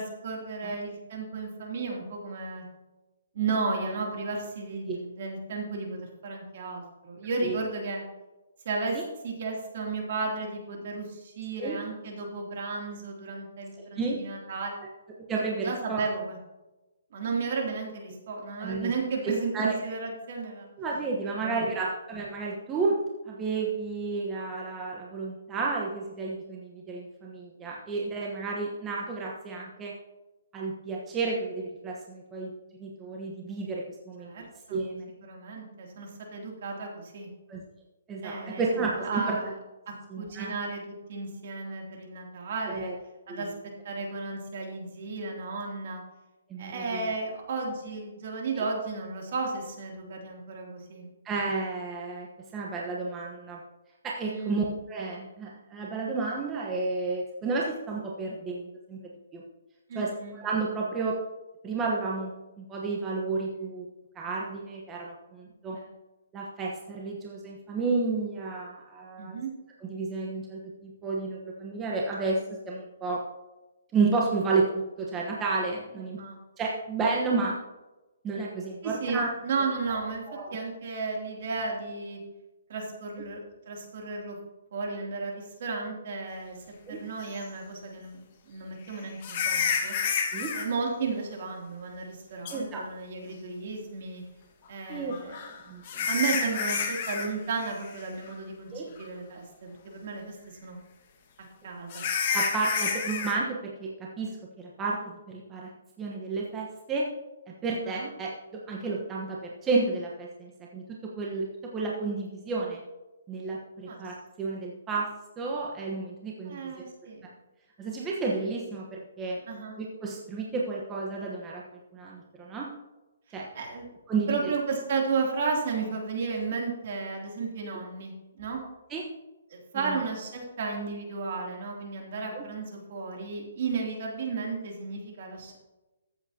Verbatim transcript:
Trascorrere il tempo in famiglia è un po' come noia, no, privarsi di Sì. del tempo di poter fare anche altro. Io Sì. ricordo che se Sì. avessi chiesto a mio padre di poter uscire Sì. anche dopo pranzo durante il pranzo di Sì. Natale, Ecco, ti avrebbe già sapevo risposto? che ma non mi avrebbe neanche rispo non avrebbe neanche preso in considerazione la Ma vedi, ma magari gra vabbè, magari tu avevi la la la volontà, il desiderio di condividere in famiglia ed è magari nato grazie anche al piacere che vedevi riflesso nei tuoi genitori di vivere questo momento Certo, insieme. sicuramente, sono stata educata così. Così, esa e questa è una Ehm, cosa a a importantissima, eh. cucinare tutti insieme per il Natale, ad Bellissimo. aspettare con ansia gli zii, la nonna. Che meraviglia. Ehm, oggi, i giovani Sì. d'oggi non lo so se sono educati ancora così. Eh, questa è una bella domanda. Beh, e Mh. comunque eh, è una bella domanda e secondo me si sta un po' perdendo sempre di più. Cioè stiamo Mh-mh. andando proprio prima avevamo un po' dei valori più più cardine che erano appunto Sì. la festa religiosa in famiglia, uhm, s Mh-mh. la condivisione di un certo tipo di nucleo familiare. Adesso stiamo un po' un po' sul vale tutto, cioè Natale non im Ah. cioè bello ma non è così Sì, sì. No, importante. no, no, ma infatti anche l'idea di trascorl trascorrerlo fuori, andare al ristorante, se per noi è una cosa che non non mettiamo neanche in conto, Sì. molti invece vanno, vanno al ristorante, Esa vanno agli agriturismi. Sì. Ehm, a me sembra una scelta lontana proprio dal mio modo di Sì. concepire le feste, perché per me le feste sono a casa. A parte ma anche perché capisco che la parte di preparazione delle feste, ehm, per te è lo anche l'ottanta per cento della festa in sé, quindi tutto quel tutta quella condivisione nella Ma sì. preparazione del pasto è il momento di Eh, condivisione per sì. te. Ma se ci pensi è bellissimo perché Ah-ah. voi costruite qualcosa da donare a qualcun altro, no, cioè Eh, condividere proprio questa tua frase mi fa venire in mente ad esempio i Sì. nonni, no, Sì. ehm, fare Dimmi. una scelta individuale, no, quindi andare a Sì. pranzo fuori, inevitabilmente significa lascia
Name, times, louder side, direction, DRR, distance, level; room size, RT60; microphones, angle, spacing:
voice 1, 0.0-2.6 3.3-8.0 8.6-9.0 9.2-14.7 15.6-16.4 17.1-20.7 21.2-21.7 34.2-34.8 35.2-37.3 38.2-39.5 39.9-40.8 41.1-42.9 43.3-43.5 43.8-46.0 46.6-51.1 54.2-54.5 59.9-60.3 65.7-65.9 69.2-69.5 76.2-76.4 78.8-80.2 80.5-82.2 82.7-84.4 84.7-86.6 86.9-88.2 88.5-90.0 90.5-94.2 94.7-95.4 96.0-100.4 100.6-100.8 101.6-102.1 107.8-108.1 113.9-114.0 116.4-117.3 119.5-119.8 123.3-123.9 124.3-128.6 129.5-135.6, right 4 dB, 55° right, 0 dB, 3.0 m, -33 dB
voice 2, 15.3-16.1 18.6-18.9 19.2-19.8 20.8-23.0 23.3-29.9 30.5-32.5 32.8-34.3 34.7-35.1 37.5-37.6 38.1-39.4 40.1-40.5 42.7-42.9 43.3-43.5 46.5-47.1 48.6-48.7 51.2-52.3 52.5-53.6 54.0-59.0 59.3-59.4 59.9-61.2 61.6-62.3 62.6-63.9 64.1-65.8 66.3-69.4 69.8-73.2 73.9-76.2 76.6-77.6 78.2-79.3 80.3-80.6 86.9-87.0 90.3-90.5 92.5-92.8 94.9-95.1 95.7-96.1 98.7-98.9 102.3-105.7 106.0-107.1 107.5-110.8 111.1-112.8 113.3-116.9 117.8-119.4 119.8-121.6 121.9-122.7 123.3-123.4 124.1-124.5 128.9-129.0 129.8-130.0 132.3-132.4, right 3 dB, 15° right, -3 dB, 1.2 m, -31 dB
sound 1, 87.3-87.4 89.2-90.7 92.4-92.6 95.1-97.3 97.5-97.9 98.3-98.4 99.0-99.1 101.9-103.4, left 6 dB, 40° left, 1.6 m, -29 dB
14.5 x 8.0 x 2.9 m, 1.1 s
hypercardioid pair, 155°, 0 cm